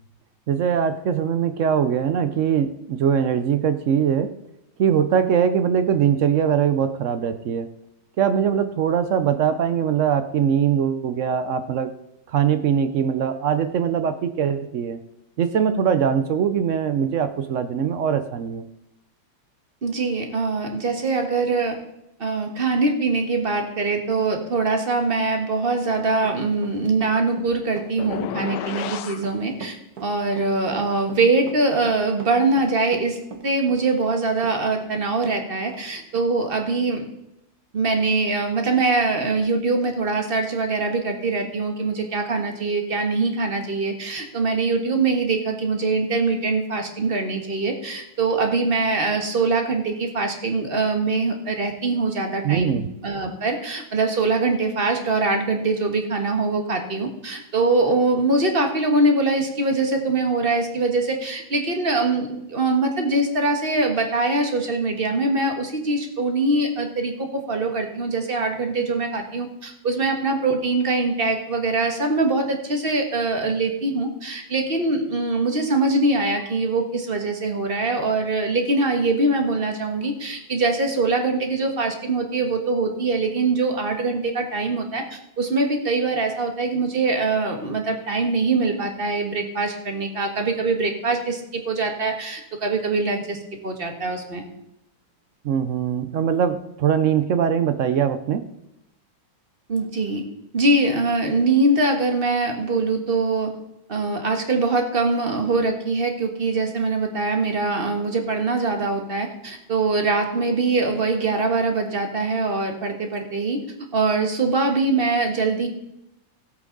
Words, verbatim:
जैसे आज के समय में क्या हो गया है ना कि जो एनर्जी का चीज़ है कि होता क्या है कि मतलब एक तो दिनचर्या वगैरह भी बहुत ख़राब रहती है। क्या आप मुझे मतलब थोड़ा-सा बता पाएँगे मतलब आपकी नींद हो गया, आप मतलब खाने-पीने की मतलब आदतें मतलब आपकी कैसी है? जिससे मैं थोड़ा जान सकूँ कि मैं मुझे आपको सलाह देने में और आसानी हो। जी अ, जैसे अगर अ, खाने-पीने की बात करें तो थोड़ा-सा मैं बहुत ज़्यादा उम, ना-नुकुर करती हूँ खाने-पीने की चीज़ों में और अ, वेट अ, बढ़ ना जाए इससे मुझे बहुत ज़्यादा अ, तनाव रहता है। तो अभी मैंने अ, मतलब मैं अ, यूट्यूब में थोड़ा सर्च वगैरह भी करती रहती हूँ कि मुझे क्या खाना चाहिए, क्या नहीं खाना चाहिए। तो मैंने यूट्यूब में ही देखा कि मुझे इंटरमिटेंट फास्टिंग करनी चाहिए। तो अभी मैं अ, सोलह घंटे की फास्टिंग अ, में रहती हूँ ज़्यादा टाइम हुँ, अ, पर मतलब सोलह घंटे फास्ट और आठ घंटे जो भी खाना हो वो खाती हूँ। तो ओ मुझे काफ़ी लोगों ने बोला इसकी वज़ह से तुम्हें हो रहा है, इसकी वज़ह से लेकिन अम, अ, मतलब जिस तरह से बताया सोशल मीडिया में मैं उसी चीज़ उन्हीं अ, तरीकों को फ़ॉलो करती हूँ। जैसे आठ घंटे जो मैं खाती हूँ, उसमें अपना प्रोटीन का इंटेक वग़ैरह सब मैं बहुत अच्छे से अ, लेती हूँ। लेकिन उम, मुझे समझ नहीं आया कि वो किस वज़ह से हो रहा है और लेकिन हाँ, ये भी मैं बोलना चाहूँगी कि जैसे सोलह घंटे की जो फ़ास्टिंग होती है, वो तो होती है, लेकिन जो आठ घंटे का टाइम होता है, उसमें भी कई बार ऐसा होता है कि मुझे अ, मतलब टाइम नहीं मिल पाता है ब्रेकफ़ास्ट करने का। कभी-कभी ब्रेकफ़ास्ट स्किप हो जाता है, तो कभी-कभी लंच स्किप हो जाता है उसमें। हुँ, हुँ। और मतलब थोड़ा नींद के बारे में बताइए आप अपने? जी। जी अ, नींद अगर मैं बोलूँ तो अ, आजकल बहुत कम हो रखी है क्योंकि जैसे मैंने बताया मेरा अ, मुझे पढ़ना ज़्यादा होता है, तो रात में भी वही ग्यारह बारह बज जाता है और पढ़ते-पढ़ते ही और सुबह भी मैं जल्दी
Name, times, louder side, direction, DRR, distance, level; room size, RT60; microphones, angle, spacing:
voice 1, 0.5-4.3 4.8-7.7 8.2-11.9 12.3-15.0 15.4-18.6 52.4-52.8 95.4-98.5, right 8 dB, 80° right, 10 dB, 0.6 m, -21 dB
voice 2, 19.8-21.8 22.2-33.2 33.4-37.0 37.7-94.4 99.7-100.2 100.5-103.5 103.9-113.6 113.9-115.7, right 3 dB, 30° right, 4 dB, 1.4 m, -23 dB
Run, 26.2-35.4 35.7-35.8 36.2-36.3, right 5 dB, 55° right, 1.6 m, -40 dB
sound 1, 28.0-29.2, left 11 dB, 75° left, 1.1 m, -31 dB
16.5 x 8.3 x 3.9 m, 0.84 s
omnidirectional pair, 2.1 m